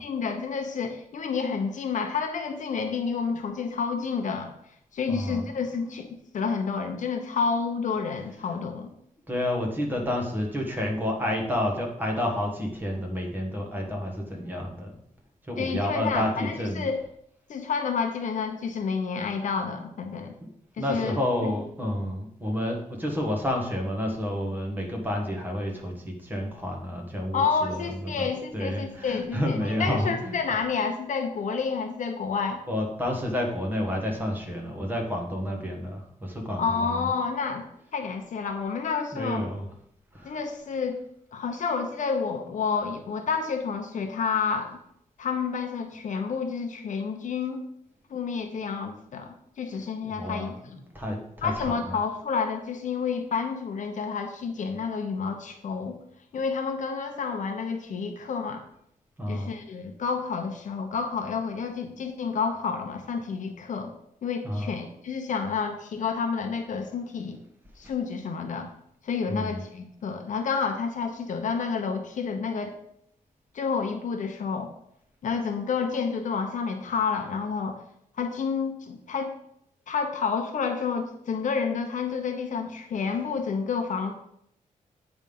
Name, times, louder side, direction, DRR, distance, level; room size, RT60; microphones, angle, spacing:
voice 1, 0.0-4.5 4.9-8.9 15.6-17.0 17.5-20.4 20.8-21.5 27.3-32.6 36.6-37.6 37.9-39.5 40.2-41.0 41.3-44.8 45.2-47.6 48.1-50.8 51.4-56.0 56.3-58.6 59.3-63.9 64.2-67.4 67.8-68.7 69.0-72.7 73.5-74.7 75.2-77.8 78.2-79.3 79.9-84.1, left 5 dB, 65° left, 5 dB, 0.8 m, -29 dB
voice 2, 5.1-5.4 9.3-14.9 15.5-16.8 20.8-27.9 28.2-28.3 28.5-30.3 32.7-36.9 39.1-39.6 40.1-40.4 50.0-50.6 50.9-51.7 59.2-59.5 64.4-64.7 69.3-69.5, left 1 dB, 15° right, 0 dB, 1.5 m, -30 dB
8.7 x 3.5 x 5.4 m, 0.73 s
wide cardioid pair, 155°, 14 cm